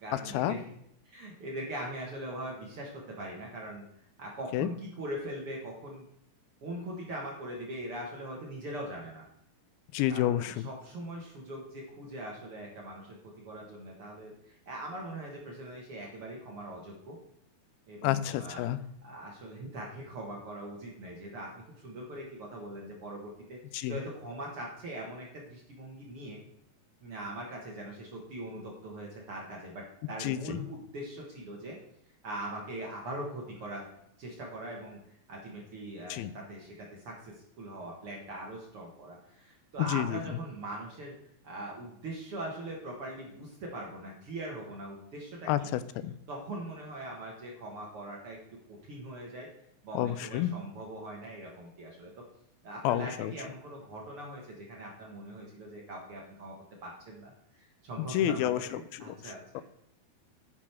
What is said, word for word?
আচ্ছা। এদেরকে আমি আসলে ওভাবে বিশ্বাস করতে পারি না। কারণ আ ওকে। কখন কি করে ফেলবে, কখন কোন ক্ষতিটা আমার করে দিবে এরা আসলে হয়তো নিজেরাও জানে না। জি, জি, কারণ অবশ্যই। সবসময় সুযোগ যে খুঁজে আসলে একটা মানুষের ক্ষতি করার জন্যে তাহলে অ্যা আমার মনে হয় যে পার্সোনালি সে একেবারেই ক্ষমার অযোগ্য এবং আচ্ছা, আ আচ্ছা। আসলে তাকে ক্ষমা করা উচিত নাই। যেহেতু আপনি খুব সুন্দর করে একটি কথা বললেন যে পরবর্তীতে জি। সে হয়তো ক্ষমা চাচ্ছে এমন একটা দৃষ্টিভঙ্গি নিয়ে না আমার কাছে যেন সে সত্যিই অনুতপ্ত হয়েছে তার কাজে। বাট তার জি, জি। মূল উদ্দেশ্য ছিল যে আ আমাকে আবারও ক্ষতি করার চেষ্টা করা এবং আল্টিমেটলি আ জি। তাতে সেটাতে সাকসেসফুল হওয়া, প্ল্যানটা আরো স্ট্রং করা। তো জি, জি, আমরা জি। যখন মানুষের আ উদ্দেশ্য আসলে প্রপারলি বুঝতে পারব না, ক্লিয়ার হব না উদ্দেশ্যটা কি, আচ্ছা, আচ্ছা। তখন মনে হয় আমার যে ক্ষমা করাটা একটু কঠিন হয়ে যায় বা অনেক সময় অবশ্যই। সম্ভবও হয় না এরকমটি আসলে। তো আপনার লাইফ অবশ্যই, এ কি অবশ্যই। এমন কোন ঘটনা হয়েছে যেখানে আপনার মনে হয়েছিল যে কাউকে আপনি ক্ষমা করতে পারছেন না? সম্ভব জি, না জি, বলে? অবশ্যই, অবশ্যই, আচ্ছা, অবশ্যই। আচ্ছা।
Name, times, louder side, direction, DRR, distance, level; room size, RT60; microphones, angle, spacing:
voice 1, 0.0-0.7 1.0-3.9 4.2-6.1 6.6-9.3 10.1-17.2 17.9-18.7 19.0-23.6 23.8-26.4 27.0-31.8 32.2-33.9 34.2-41.1 41.4-45.7 46.3-48.4 48.7-49.5 49.8-52.1 52.6-56.5 56.8-59.6, right 1 dB, 55° right, -2 dB, 1.7 m, -41 dB
voice 2, 9.9-10.6 18.0-18.8 23.7-24.0 30.2-30.6 36.1-36.3 39.9-40.2 45.5-46.1 50.0-50.5 52.8-53.3 58.1-59.6, left 12 dB, 90° left, 14 dB, 2.4 m, -30 dB
9.8 x 6.5 x 4.4 m, 0.75 s
omnidirectional pair, 4.2 m